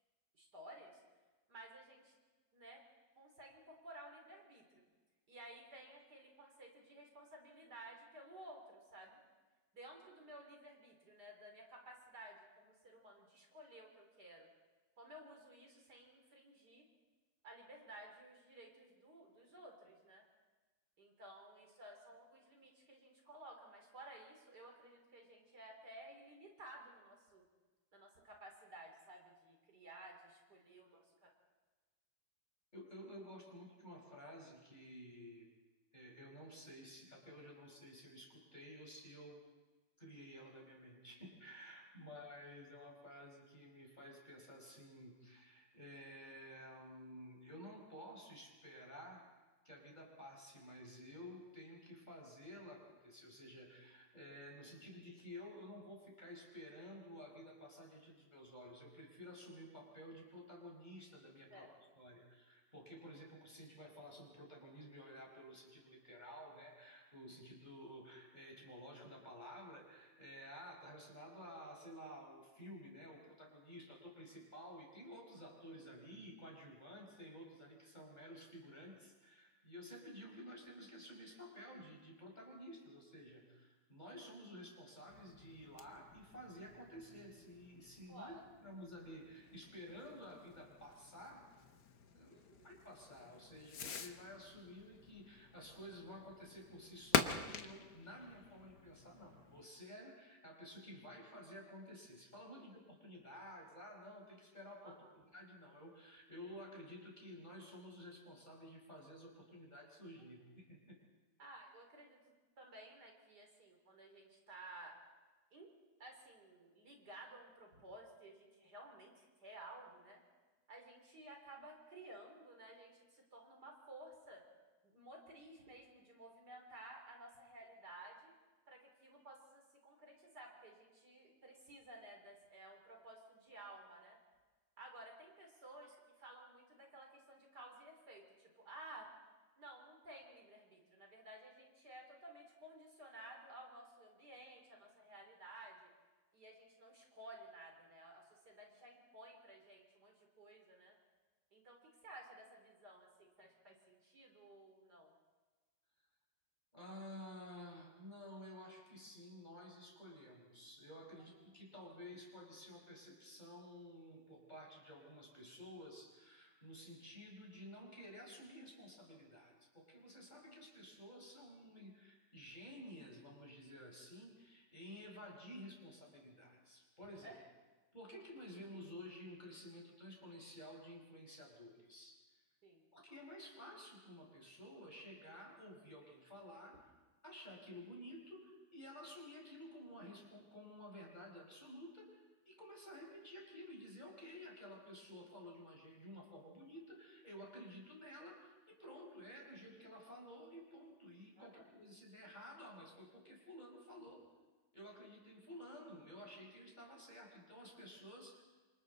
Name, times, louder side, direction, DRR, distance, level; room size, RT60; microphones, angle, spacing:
voice 1, 0.3-1.0 1.5-2.2 2.5-2.8 3.2-4.8 5.3-9.2 9.7-14.5 15.0-16.9 17.4-20.2 21.0-27.4 27.9-31.3 42.0-42.1 61.5-61.7 88.1-88.4 92.3-92.7 102.5-102.6 104.8-105.1 110.2-110.3 111.4-112.2 112.6-115.0 115.5-115.7 116.0-120.2 120.7-124.4 124.8-128.3 128.7-134.2 134.8-139.1 139.6-145.9 146.3-151.0 151.5-151.8 152.0-155.1 171.6-171.7 177.2-177.4 182.6-182.9 201.4-201.7, right 1 dB, 80° right, 1 dB, 4.2 m, -56 dB
voice 2, 32.7-35.5 35.9-39.4 40.0-49.3 49.6-61.7 62.0-91.5 92.1-111.0 156.7-177.3 177.9-182.2 182.9-186.8 187.2-204.2 204.7-208.4, equal, 25° left, -1 dB, 5.3 m, -53 dB
Fireworks, 85.1-99.7, left 6 dB, 80° left, 1.7 m, -45 dB
28.5 x 26.0 x 4.2 m, 1.3 s
omnidirectional pair, 1.7 m